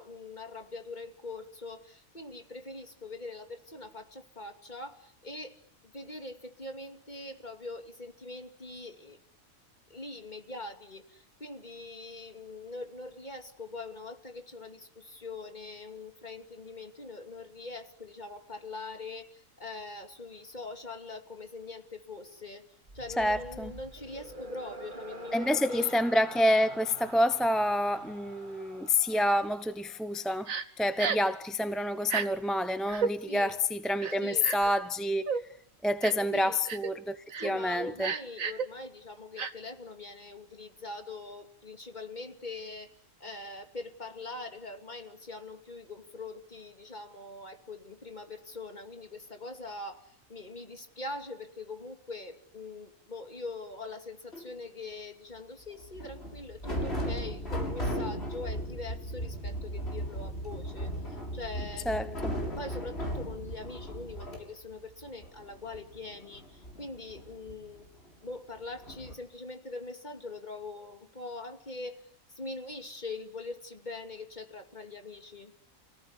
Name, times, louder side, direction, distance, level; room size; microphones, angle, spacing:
voice 1, 0.0-9.2 9.9-22.6 22.9-26.0 33.2-33.6 34.2-34.5 36.3-36.6 37.4-42.9 43.2-67.9 68.2-72.1 72.3-75.5, left 3 dB, 30° left, 2.8 m, -43 dB
sound 1, 22.9-30.2, right 2 dB, 35° right, 2.0 m, -47 dB
voice 2, 23.2-23.7 25.3-35.3 35.8-37.2 37.4-38.1 61.9-62.3, left 1 dB, ahead, 0.8 m, -28 dB
Crying sobbing, 30.5-30.6 31.0-31.3 32.0-32.3 32.9-33.1 34.0-34.7 35.3-35.4 36.0-36.3 36.7-36.9 37.3-37.5 38.0-38.6 39.4-39.5, right 6 dB, 75° right, 1.8 m, -32 dB
sound 2, 54.3-54.5 55.8-64.4 64.7-64.8 65.0-68.3 68.8-69.1, equal, 45° left, 7.4 m, -36 dB
29.0 x 18.0 x 9.8 m
omnidirectional pair, 1.4 m